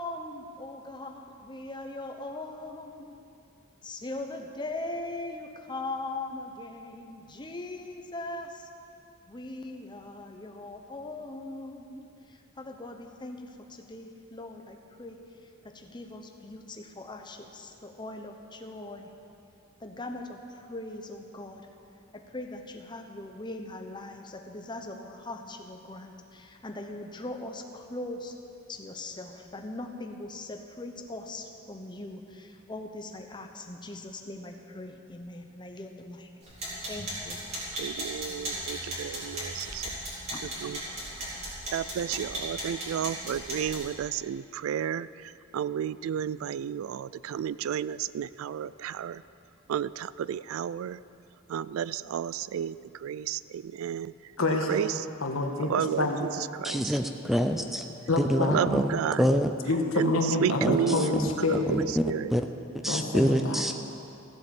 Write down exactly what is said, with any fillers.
Oh God, we are your own, till the day you come again. Jesus, we are your own. Father God, we thank you for today. Lord, I pray that you give us beauty for ashes, the oil of joy, the garment of praise, oh God. I pray that you have your way in our lives, that the desires of our hearts you will grant, and that you will draw us close to yourself, that nothing will separate us from you. All this I ask in Jesus' name I pray. Amen. And I yield the mic. Thank you. God bless you all. Thank you all for agreeing with us in prayer. Um, we do invite you all to come and join us in the hour of power on the top of the hour. Um, let us all say the grace. Amen. Grace the grace of our Lord Jesus Christ, Jesus Christ, the love of God, God, and the sweet communion of the Holy Spirit. Spirit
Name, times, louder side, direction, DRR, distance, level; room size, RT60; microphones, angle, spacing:
voice 1, 0.0-3.1 3.8-8.7 9.3-15.2 15.6-19.1 19.8-21.6 22.1-28.3 28.7-36.3 36.9-37.4 40.3-40.4 40.8-41.0 42.0-42.2, left 2 dB, 20° left, 4 dB, 0.9 m, -40 dB
sound 1, 36.4-43.9, right 1 dB, 35° right, 3.6 m, -37 dB
voice 2, 37.8-39.8 40.6-40.7 41.7-45.1 45.5-49.2 49.7-51.0 51.5-52.7 53.0-54.1 54.7-54.9 55.7-56.1 56.6-56.8 58.5-59.2 60.0-60.1 60.4-61.1 62.1-62.3, right 9 dB, 75° right, 18 dB, 0.3 m, -31 dB
voice 3, 54.4-54.8 55.2-56.2 58.1-58.7 59.7-61.8 62.9-63.6, left 2 dB, 80° left, 2 dB, 1.4 m, -27 dB
voice 4, 56.6-57.8 58.2-59.5 60.6-61.3 61.7-62.5 62.8-63.7, equal, ahead, 6 dB, 0.4 m, -27 dB
14.5 x 7.8 x 7.1 m, 2.6 s
head